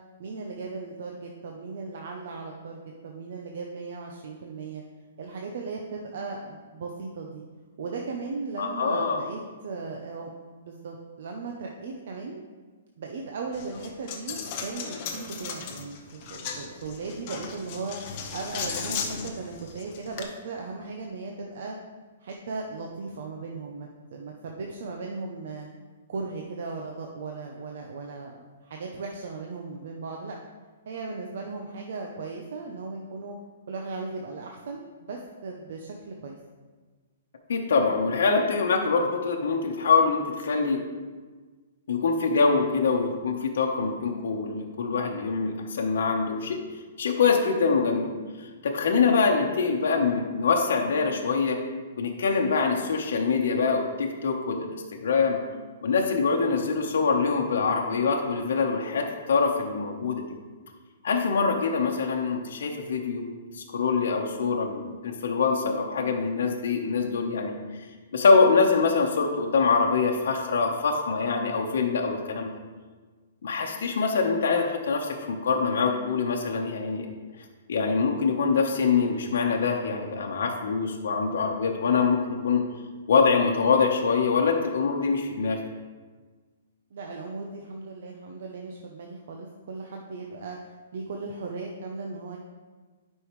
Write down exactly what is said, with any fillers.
مين اللي جاب التارجت، طب مين اللي علّى على التارجت، طب مين اللي جاب مية وعشرين في المية، الحاجات اللي هي بتبقى بسيطة دي. وده كمان لمّا أها. بقيت آه بالضبط، لمّا اترقيت كمان بقيت أوزن الحتّة دي زي الteam بتاعي، يعني في ش في شغلانتي بقيت اللي هو أبقى باحط حتّة تنافسية كده، بس أهم حاجة إن هي تبقى حتّة لطيفة ما بينهم، ما ت ما تسببش ما بينهم كُره كده ولا ض ولا ولا ولا حاجات وحشة ما بينهم وما بين بعض، لأ، هي بالنسبة لهم حاجة كويسة إن هم يكونوا كل واحد عاوز يبقى الأحسن، بس بشكل كويس. أكيد طبعًا، والحقيقة أنا أتّفق معاكِ برضه في نقطة إن أنتِ بتحاولي إن أنتِ تخلّي يكون في جو كده ويكون في طاقة ما بينكم وإن كل واحد بيعمل أحسن ما عنده، شيء شيء كويس جدًا وجميل. طب خلّينا بقى ننتقل بقى ن نوسّع الدايرة شوية ونتكلم بقى عن السوشيال ميديا بقى والتيك توك والإنستجرام والناس اللي بيقعدوا ينزّلوا صور ليهم بالعربيات والفِلَل والحياة الترف اللي موجودة دي. هل في مرّة كده مثلًا أنتِ شايفة فيديو تسكرولي أو صورة من influencer أو حاجة من الناس دي الناس دول يعني مسو منزّل مثلًا صورته قدّام عربية فاخرة فخمة يعني أو فيلا أو الكلام ده، ما حسيتيش مثلًا إن أنتِ عايزة تحطّي نَفْسِك في مقارنة معاه وتقولي مثلًا يعني يعني ممكن يكون ده في سِنّي واشمعنى ده يعني بقى معاه فلوس وعنده عربيات وأنا ممكن يكون وضعي متواضع شوية والّا أنتِ الأمور دي مش في دماغِك؟ لأ، الأمور دي الحمد لله، الحمد لله مش في دماغي خالص، كل حد يبقى ليه كل الحرية الكاملة إن هو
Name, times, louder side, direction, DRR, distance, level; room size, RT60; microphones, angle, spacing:
voice 1, 0.2-4.8 5.2-7.4 7.8-10.3 10.6-12.4 13.0-18.0 18.3-21.8 22.2-25.7 26.1-30.4 30.9-33.4 33.7-36.4 86.9-90.6 90.9-92.4, right 4 dB, 55° right, 1 dB, 0.7 m, -37 dB
voice 2, 8.6-9.3 37.5-40.8 41.9-46.6 47.0-48.1 48.4-51.6 52.0-54.7 55.0-55.4 55.8-60.3 61.0-67.6 68.1-72.5 73.4-77.1 77.7-82.6 83.1-85.6, left 4 dB, 65° left, 1 dB, 1.0 m, -24 dB
Coin (dropping), 13.5-20.2, left 6 dB, 30° left, 0.8 m, -36 dB
11.5 x 5.5 x 3.2 m, 1.4 s
hypercardioid pair, 170°, 0 cm